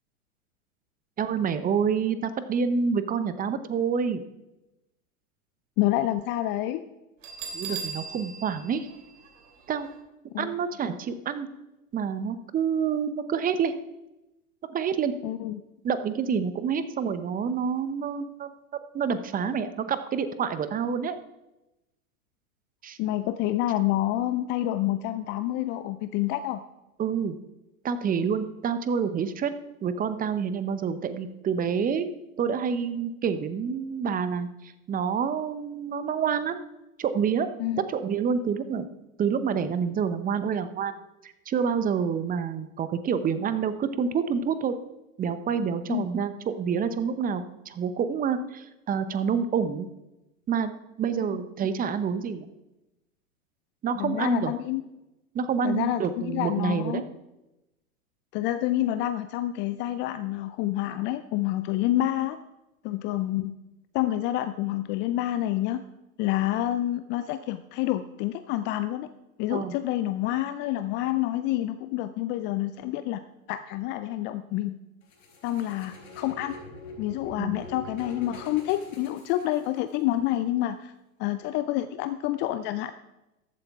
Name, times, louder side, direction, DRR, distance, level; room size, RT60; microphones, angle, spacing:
voice 1, 1.2-4.2 7.5-8.9 9.7-9.9 10.4-11.5 11.9-13.7 14.7-15.1 15.8-18.5 18.9-21.2 22.8-23.0 27.0-27.4 27.8-29.5 29.8-32.1 32.4-34.5 34.9-36.6 37.0-37.5 37.9-38.9 39.2-40.9 41.2-44.7 45.2-49.9 50.5-50.7 51.0-52.5 53.8-54.5 55.3-57.0 69.5-69.7 77.4-77.6, right 6 dB, 20° right, 12 dB, 0.8 m, -27 dB
voice 2, 5.8-6.8 10.3-10.6 15.2-15.6 23.0-26.6 37.6-37.8 45.9-46.1 51.1-51.2 54.0-54.8 55.6-57.0 58.3-62.4 62.8-63.5 63.9-65.8 66.2-69.1 69.4-73.2 73.5-74.8 75.4-76.6 77.0-80.9 81.2-82.9, left 14 dB, 25° left, 12 dB, 0.4 m, -28 dB
Bell, 7.2-9.9, right 5 dB, 60° right, 2.9 m, -39 dB
insane-dj-efx, 75.1-80.0, left 2 dB, 75° left, 4.5 m, -44 dB
14.5 x 11.5 x 3.6 m, 0.97 s
hypercardioid pair, 100°, 42 cm